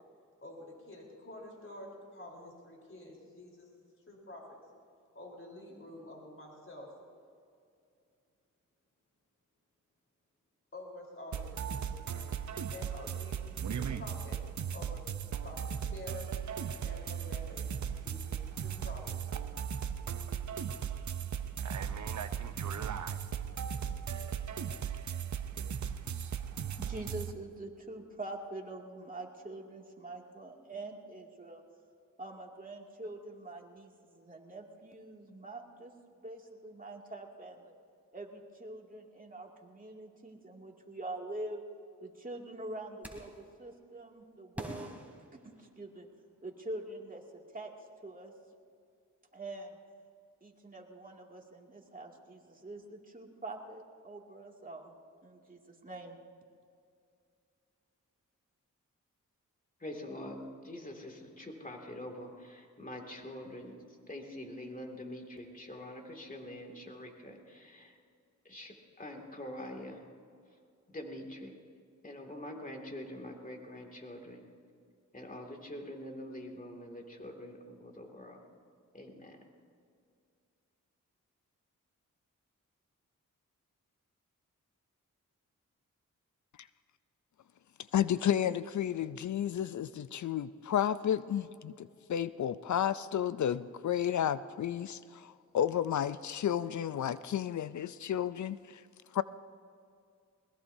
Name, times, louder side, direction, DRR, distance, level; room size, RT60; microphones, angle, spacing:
voice 1, 0.4-3.7 4.1-4.6 5.1-6.9 10.7-12.4 12.7-14.4 14.7-15.0 15.4-16.3 16.8-19.2, left 1 dB, 40° left, -1 dB, 3.8 m, -49 dB
sound 1, 11.3-27.3, right 8 dB, 65° right, 0.7 m, -37 dB
voice 2, 26.8-31.6 32.2-35.9 36.2-37.7 38.1-41.6 42.0-44.9 45.3-46.1 46.4-47.7 48.0-48.3 49.3-49.8 50.4-54.9 55.2-56.2, right 2 dB, 25° right, 0 dB, 2.4 m, -45 dB
sound 2, 43.0-43.5 44.6-46.1, right 1 dB, 5° right, 3.0 m, -45 dB
voice 3, 59.8-68.0 68.4-70.0 70.9-71.5 72.0-74.5 75.1-78.4 78.9-79.4, left 1 dB, 25° left, 2 dB, 2.3 m, -45 dB
voice 4, 87.9-98.8 99.1-99.2, left 10 dB, 65° left, 15 dB, 0.5 m, -32 dB
21.0 x 20.0 x 2.7 m, 2.3 s
cardioid pair, 55°, 31 cm